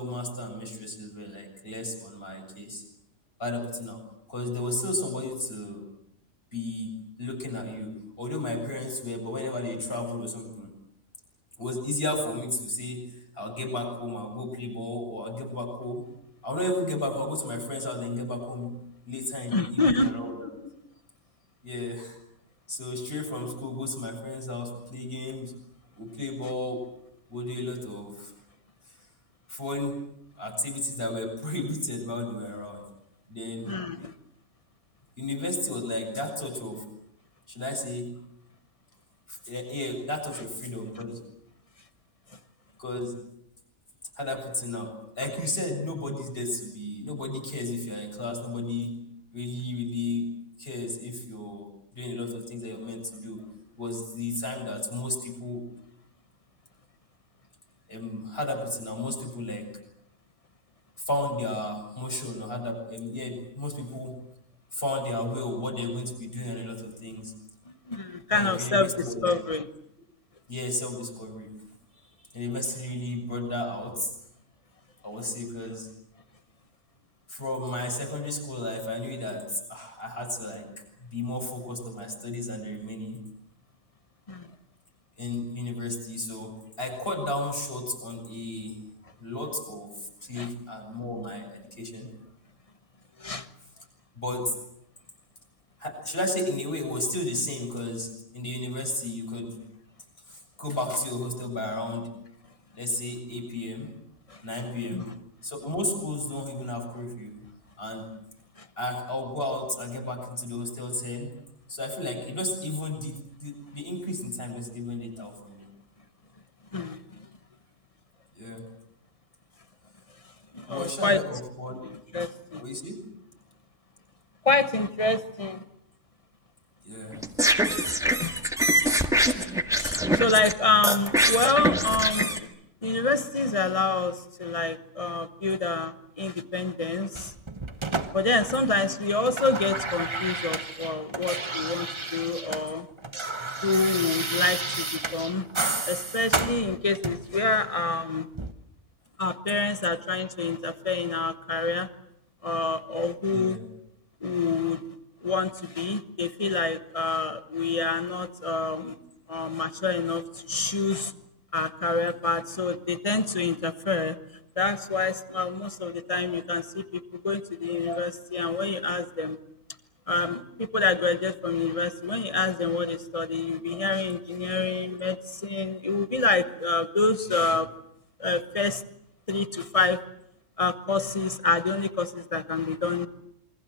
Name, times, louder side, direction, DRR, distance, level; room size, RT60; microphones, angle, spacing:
voice 1, 0.0-2.8 3.4-4.0 4.3-5.8 6.5-10.7 11.6-13.0 13.3-16.0 16.4-18.7 19.1-20.5 21.6-22.2 22.7-25.5 25.9-26.8 27.3-28.3 29.5-30.0 30.4-32.8 33.3-33.7 35.2-36.8 37.5-38.1 39.3-41.2 42.8-43.2 44.2-48.9 49.3-50.2 50.6-51.7 51.9-53.4 53.8-55.6 57.9-59.7 61.0-64.2 64.7-67.3 68.3-69.3 70.5-71.5 72.2-74.1 75.0-75.9 77.3-80.7 81.0-83.2 85.2-88.8 89.2-92.1 94.2-94.5 95.8-99.6 100.3-102.1 102.7-103.9 104.4-105.1 105.4-107.4 107.8-108.1 108.8-111.3 111.7-115.7 118.3-118.6 120.7-121.8 122.6-123.0 126.8-127.2 153.3-153.6 177.3-177.5, left 2 dB, 50° left, 2 dB, 7.7 m, -33 dB
voice 2, 19.5-20.1 33.6-34.1 67.7-68.9 69.2-69.7 84.3-84.5 90.4-90.5 93.2-93.5 104.3-104.4 104.9-105.1 108.6-108.7 116.7-117.0 120.5-121.2 121.8-122.6 124.4-125.6 128.2-128.3 129.1-129.5 129.8-132.5 132.8-137.3 138.1-142.9 143.6-145.5 145.9-148.3 149.2-151.9 152.4-153.6 154.2-154.8 155.2-159.0 159.3-161.1 161.5-164.2 164.6-169.4 170.1-177.7 178.2-178.8 179.3-180.0 180.6-183.1, left 3 dB, 30° left, 11 dB, 1.2 m, -27 dB
sound 1, 127.1-130.5 130.8-132.4, equal, ahead, 1.8 m, -24 dB
sound 2, 137.1-138.8 139.1-142.7 142.9-147.4 148.3-148.5, right 3 dB, 25° right, 1.2 m, -31 dB
28.0 x 24.0 x 7.9 m, 0.77 s
omnidirectional pair, 1.3 m